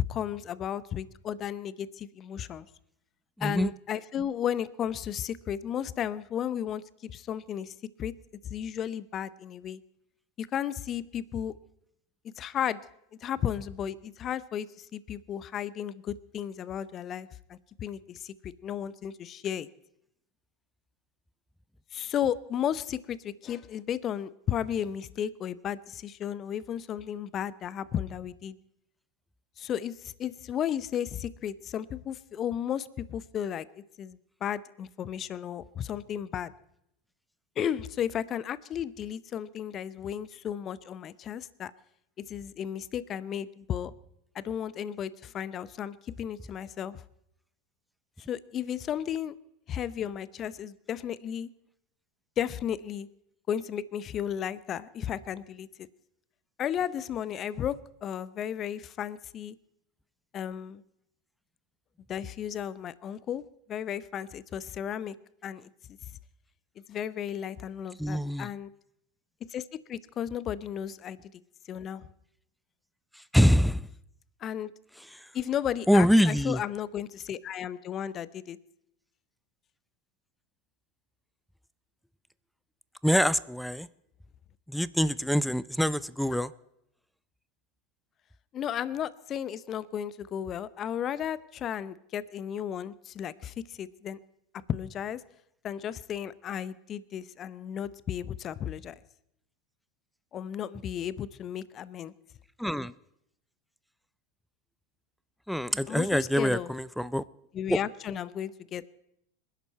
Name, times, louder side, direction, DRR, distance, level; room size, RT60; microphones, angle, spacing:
voice 1, 0.1-2.7 3.4-7.7 8.0-8.1 8.4-9.8 10.4-11.5 12.4-12.8 13.2-19.7 21.9-28.6 29.6-33.7 34.0-36.5 37.6-41.7 42.2-43.9 44.3-47.0 48.3-49.4 49.7-51.5 52.4-53.1 53.5-55.7 56.6-59.5 60.3-60.8 62.1-63.4 63.7-65.1 65.4-65.7 66.9-68.7 69.5-71.2 71.7-72.1 74.4-74.7 75.3-78.6 88.5-94.2 94.7-95.2 95.6-99.0 100.3-102.1 105.9-106.7 107.5-108.9, left 9 dB, 35° left, 18 dB, 0.7 m, -34 dB
voice 2, 3.4-3.7 68.0-68.5 73.1-73.9 75.1-75.3 75.9-76.6 83.0-83.9 84.7-86.5 102.6-102.9 105.5-107.2 107.7-107.8, equal, ahead, 19 dB, 0.5 m, -25 dB
25.5 x 11.0 x 4.4 m, 0.78 s
figure-of-eight pair, 85°, 0 cm